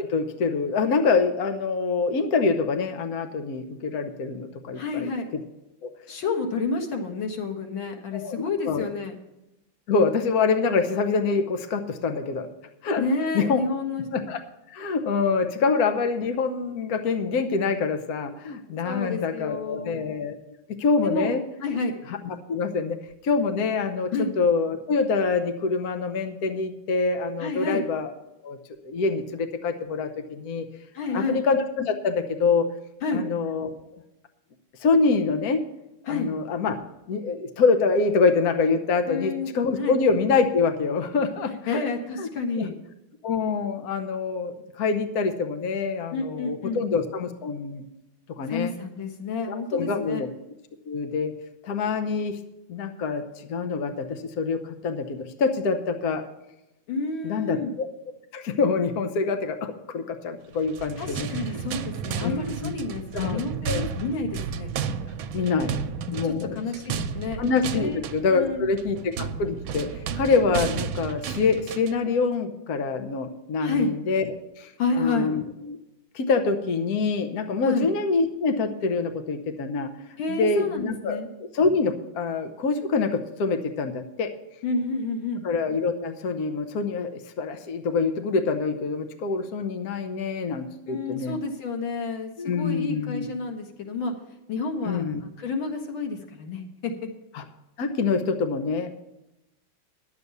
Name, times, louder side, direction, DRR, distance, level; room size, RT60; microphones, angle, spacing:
voice 1, 0.0-5.4 5.8-5.9 8.1-8.8 9.9-12.5 12.8-13.0 13.3-13.6 14.1-14.4 14.7-20.3 20.7-21.4 22.1-23.0 23.2-24.1 24.4-28.1 28.4-28.6 28.8-30.7 31.1-32.7 33.1-33.7 34.8-35.6 36.1-36.8 37.1-41.8 42.2-42.3 42.6-42.7 43.2-47.8 48.4-48.7 49.5-50.3 50.9-51.3 51.6-52.4 52.7-53.2 53.5-56.2 57.2-57.9 58.3-61.3 62.2-62.7 63.1-63.4 63.7-63.9 65.3-65.7 66.1-66.6 67.4-74.7 75.0-75.8 76.1-79.9 80.3-81.2 81.5-84.3 85.4-87.1 87.4-91.4 92.4-93.3 94.8-95.2 97.3-97.4 97.8-98.9, left 4 dB, 55° left, 7 dB, 1.3 m, -25 dB
voice 2, 4.8-5.3 6.1-9.2 13.0-14.1 18.8-20.0 21.0-21.3 21.6-21.9 24.1-24.3 27.4-27.8 30.9-31.4 33.0-33.3 36.1-36.3 39.1-40.0 41.5-42.7 46.1-46.8 48.5-50.2 56.9-57.7 61.0-64.7 66.2-67.4 67.8-68.7 73.6-73.9 74.8-75.3 77.6-77.9 80.2-81.3 84.6-85.4 90.9-94.1 94.5-97.1, left 3 dB, 85° left, 3 dB, 2.3 m, -30 dB
sound 1, 60.6-72.0, right 7 dB, 85° right, 1.4 m, -33 dB
11.0 x 8.2 x 6.8 m, 0.92 s
omnidirectional pair, 2.1 m